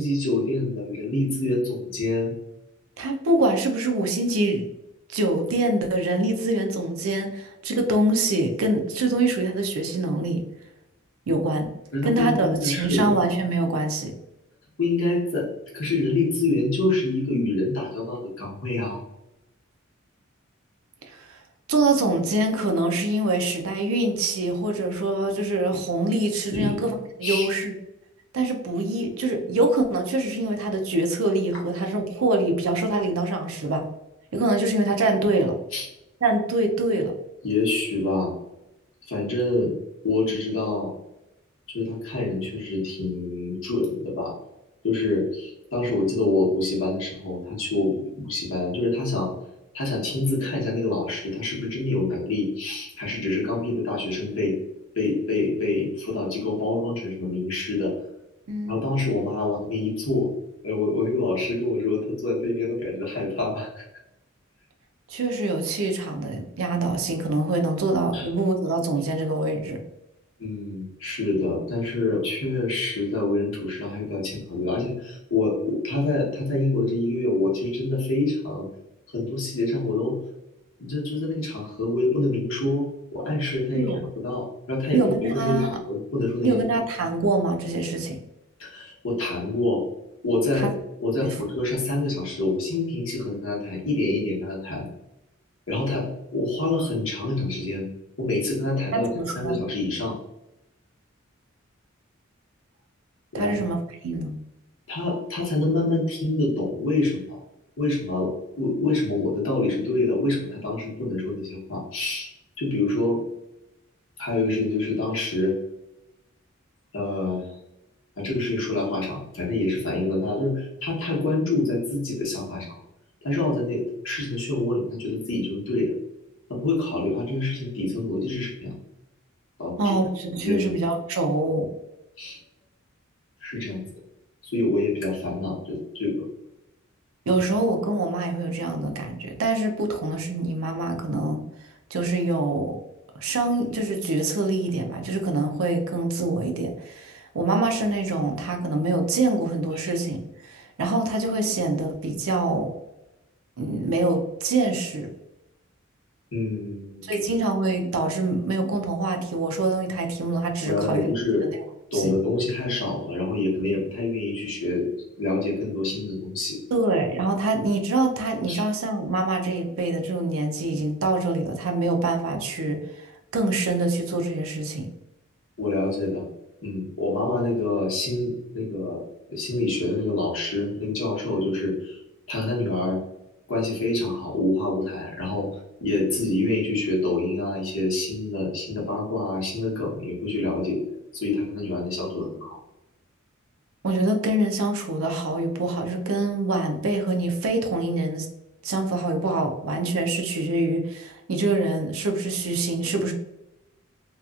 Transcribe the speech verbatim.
级酒店的人力资源总监。他不管是不是五星级酒店的人力资源总监，这个东西跟这个东西属于他的学习能力有关，那他不应跟他的情商完全没有关系。不应该在，可是人力资源就是一个与人打交道的岗位啊。做到总监可能是因为时代运气，或者说就是红利吃这样各方面的优势，但是不一就是有可能确实是因为他的决策力和他这种魄力比较受他领导赏识吧，有可能就是因为他站队了，站队对了。也许吧，反正我只知道，就是他看人确实挺准的吧。就是当时我记得我补习班的时候，他去我补习班，就是他想他想亲自看一下那个老师，他是不是真的有能力，还是只是刚毕业的大学生被被被被辅导机构包装成什么名师的。然后嗯，当时我妈往那边一坐，哎，我我那个老师跟我说，他坐在那边都感觉害怕。确实有气场的压倒性，可能会能做到一步步走到总监这个位置。嗯，是的，但是确实在为人处事上还是比较欠考虑的。而且我我他在他在英国的这一个月，我其实真的非常很多细节上我都就就在那个场合，我也不能明说，我暗示他也感对呀，受不到，然后他也不你有跟不会说那个他，不能说那个语。你有跟他谈过吗？这些事情，我谈过，我在他我在火车上三个小时，我心平气和的跟他谈，一点一点跟他谈，然后他我花了很长很长时间，我每次跟他谈都他怎么要谈三个小说？时以上。然后他是什么反应呢？他他才能慢慢听得懂为什么为什么为为什么我的道理是对的，为什么他当时不能说那些话。就比如说，还有一个事情就是当时，呃，啊这个事情说来话长，反正也是反映了他，就是他太关注在自己的想法上，他绕在那个事情的漩涡里，他觉得自己就是对的，他不会考虑啊这个事情底层逻辑是什么样，导致哦，这确实比较轴。是这样子的，所以我也比较烦恼这这个。有时候我跟我妈也会有这样的感觉，但是不同的是，你妈妈可能就是有商，就是决策力一点吧，就是可能会更自我一点。我妈妈是那种她可能没有见过很多事情，然后她就会显得比较嗯没有见识，嗯，所以经常会导致没有共同话题。我说的东西她也听不懂，她只考虑然后也就自己的那个是东西。懂的东西太少了，然后也可能也不太愿意去学了解更多新的东西。对，然后他，你知道他，你知道像妈妈这一辈的这种年纪已经到这里了，他没有办法去更深的去做这些事情。我了解的，嗯，我妈妈那个心那个心理学的那个老师，那个教授，就是他和他女儿关系非常好，无话不谈，然后也自己愿意去学抖音啊，一些新的新的八卦啊，新的梗也会去了解，所以他跟他女儿的相处的很好。我觉得跟人相处的好与不好，就是跟晚辈和你非同龄人相处的好与不好，完全是取决于你这个人是不是虚心，是不是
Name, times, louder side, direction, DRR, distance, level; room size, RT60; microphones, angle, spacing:
voice 1, 0.0-2.3 11.9-13.2 14.8-15.5 15.7-19.0 26.5-26.8 27.2-27.5 35.7-35.9 37.4-38.4 39.1-39.7 40.0-40.9 41.7-44.3 44.8-49.3 49.7-54.6 55.0-57.9 58.7-60.3 60.6-63.9 68.1-68.3 70.4-78.7 79.1-80.2 80.8-82.9 83.1-86.6 88.6-89.8 90.2-90.7 91.0-94.8 95.7-97.8 98.2-100.2 103.3-103.6 104.9-107.4 107.8-113.2 114.2-115.6 116.9-117.5 118.2-122.8 123.2-125.9 126.5-128.7 129.6-130.0 130.4-130.7 132.2-132.4 133.4-133.8 134.4-136.3 156.3-157.1 160.6-161.4 161.9-164.9 165.2-166.6 168.5-168.6 175.6-176.3 176.6-179.0 179.3-182.0 182.3-183.0 183.5-185.5 185.8-190.8 191.1-192.6, left 2 dB, 70° left, -4 dB, 1.0 m, -26 dB
voice 2, 3.0-4.6 5.1-10.4 11.3-11.7 12.0-14.1 21.1-21.4 21.7-27.7 28.3-33.9 34.3-35.5 36.2-37.1 58.5-58.8 65.1-69.8 83.7-84.0 84.9-85.7 86.4-88.2 90.5-90.7 91.2-91.3 98.9-99.6 103.3-104.4 129.8-131.7 137.3-141.4 141.9-142.8 143.2-152.7 153.6-155.1 157.0-161.1 161.4-161.5 161.9-162.1 166.7-174.9 193.8-198.3 198.6-203.1, right 2 dB, 90° right, 5 dB, 0.5 m, -25 dB
2.8 x 2.3 x 2.3 m, 0.91 s
head